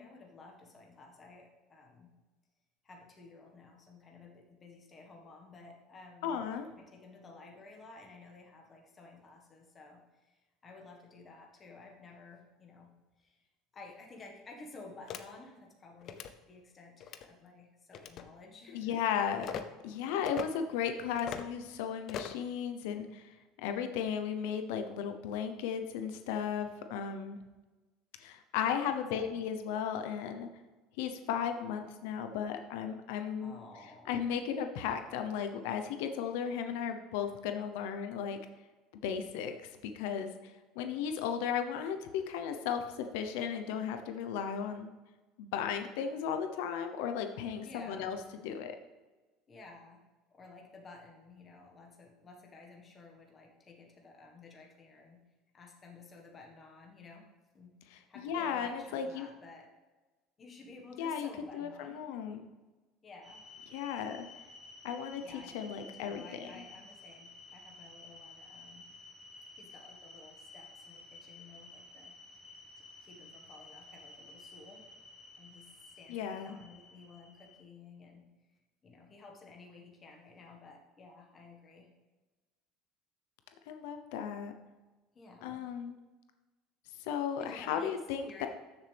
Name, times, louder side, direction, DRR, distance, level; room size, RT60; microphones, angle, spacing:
voice 1, 0.0-2.1 2.8-6.4 6.7-12.9 13.2-19.0 28.9-29.4 33.4-34.2 47.6-48.1 49.5-50.0 50.3-55.2 55.5-57.3 57.5-57.7 58.1-59.8 60.4-62.4 63.0-63.4 65.2-68.9 69.5-72.1 72.8-74.9 75.3-78.3 78.8-81.9 85.1-85.6 87.4-88.5, left 3 dB, 20° left, 1 dB, 1.6 m, -53 dB
voice 2, 6.2-6.7 18.7-19.5 19.8-23.3 23.6-27.4 28.2-30.5 31.0-33.5 34.1-38.4 39.0-39.5 39.8-42.8 43.1-44.9 45.4-48.2 48.4-48.8 57.9-59.2 61.0-61.3 61.5-62.4 63.7-64.3 64.8-65.2 65.5-66.2 76.1-76.6 83.7-84.5 85.4-85.9 87.0-88.5, left 8 dB, 90° left, 7 dB, 0.8 m, -35 dB
sound 1, 15.1-15.2 16.0-16.3 17.0-17.3 17.9-18.2 19.4-19.6 20.3-20.5 21.2-21.5 22.1-22.4, left 8 dB, 45° left, 0.6 m, -40 dB
sound 2, 63.2-77.6, left 2 dB, 5° left, 1.6 m, -53 dB
13.0 x 7.1 x 3.5 m, 1.2 s
cardioid pair, 165°, 0 cm